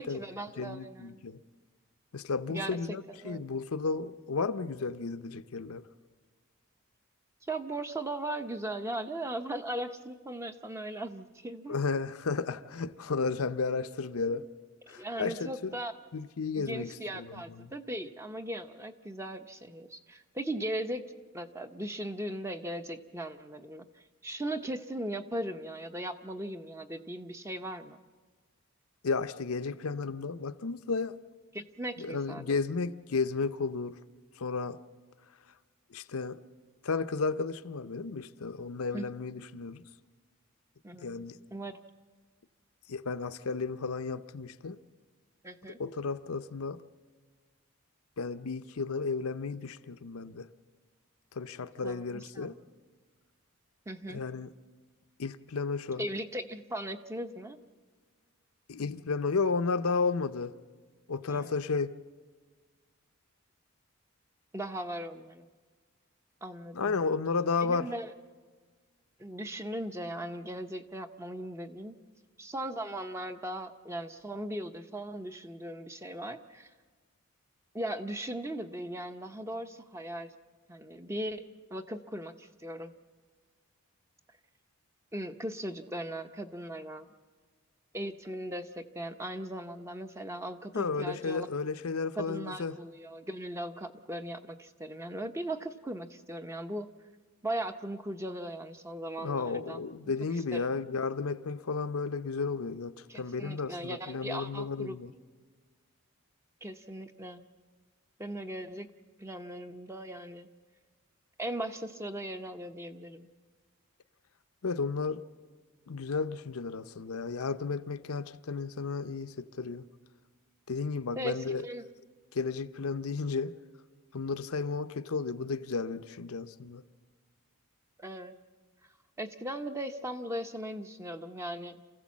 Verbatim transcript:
Peki ve ben de cennet aynen. ülke. Mesela Bursa güzel bir Gerçekten öyle. şey. Bursa'da var mı güzel gezilecek yerler? Ya Bursa'da var güzel yerler ama ben araştırıp onları sana öyle anlatayım. Onları sen bir araştır bir ara. Ya Yani işte çok Tür- da Türkiye'yi gezmek geniş bir istiyorum yelpaze ben. de değil ama genel olarak güzel bir şehir. Peki gelecek mesela düşündüğünde gelecek planlarını şunu kesin yaparım ya ya da yapmalıyım ya dediğin bir şey var mı? Ya işte gelecek planlarımda baktığımızda ya, Gitmek mi yani sadece? gezmek gezmek olur. Sonra işte bir tane kız arkadaşım var benim de, işte onunla Hı evlenmeyi düşünüyoruz. hı. Hı. Yani Umarım. ya ben askerliğimi falan yaptım işte. Hı hı. O tarafta aslında yani bir iki yıla evlenmeyi düşünüyorum ben de. Tabii şartlar el Tamam verirse. inşallah. Hı hı. Yani ilk plano şu an. Evlilik teklifi falan ettiniz mi? İlk plano yok, onlar daha olmadı. O tarafta Hı. şey, Daha var onların. aynen Anladım. onlara daha Benim var. de düşününce yani gelecekte yapmalıyım dediğim son zamanlarda yani son bir yıldır falan düşündüğüm bir şey var. Ya düşündüğüm de değil yani daha doğrusu hayal. Hani bir vakıf kurmak istiyorum. Hmm, Kız çocuklarına, kadınlara eğitimini destekleyen aynı zamanda mesela avukat Ha, öyle ihtiyacı şeyler olan öyle şeyler falan kadınlar güzel. oluyor. Gönüllü avukatlıklarını yapmak isterim. Yani böyle bir vakıf kurmak istiyorum. Yani bu bayağı aklımı kurcalıyor yani son Ha, zamanlarda. o dediğin Çok gibi ya, isterim. yardım etmek falan böyle güzel oluyor gerçekten. Benim de Kesinlikle aslında yani bir planlarımda ağ var onlar. kurup kesinlikle benim de gelecek planlarımda yani en başta sırada yerini alıyor diyebilirim. Evet, onlar güzel düşünceler aslında ya. Yardım etmek gerçekten insana iyi hissettiriyor. Dediğin gibi Ve bak, ben de eskiden gelecek plan deyince bunları saymamak kötü oluyor. Bu da güzel bir düşünce aslında. evet, eskiden bir de İstanbul'da yaşamayı düşünüyordum yani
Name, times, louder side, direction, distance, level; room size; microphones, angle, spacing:
voice 1, 0.0-1.2 2.5-3.4 7.4-11.7 14.3-14.5 14.9-16.0 16.5-21.0 21.3-23.9 24.2-28.0 31.5-32.6 38.9-39.1 40.8-41.3 41.5-41.8 45.4-45.8 51.8-52.5 53.9-54.2 56.0-57.6 61.3-61.6 64.5-65.5 66.4-66.9 67.6-68.1 69.2-71.9 72.4-76.7 77.7-80.3 80.7-82.9 85.1-87.1 87.9-91.5 92.2-96.9 97.4-99.8 100.1-100.2 100.5-100.7 103.1-105.0 106.6-107.4 108.2-108.9 109.2-110.5 111.4-113.3 121.2-121.8 128.0-128.3 129.2-131.8, right 1 dB, 10° right, 0.7 m, -38 dB
voice 2, 0.6-1.4 2.1-5.8 11.7-14.5 14.9-15.7 16.1-17.7 29.0-31.2 32.0-34.0 34.4-34.8 35.9-36.4 36.8-39.8 41.0-41.4 42.9-44.8 45.8-46.8 48.2-50.5 51.3-52.5 54.1-54.5 55.2-56.1 58.7-60.5 61.1-61.9 66.7-67.9 90.7-92.8 99.2-105.1 114.6-115.2 115.9-119.8 120.7-121.6 122.3-123.6 124.1-126.8, left 4 dB, 75° left, 0.6 m, -33 dB
28.0 x 15.5 x 7.4 m
head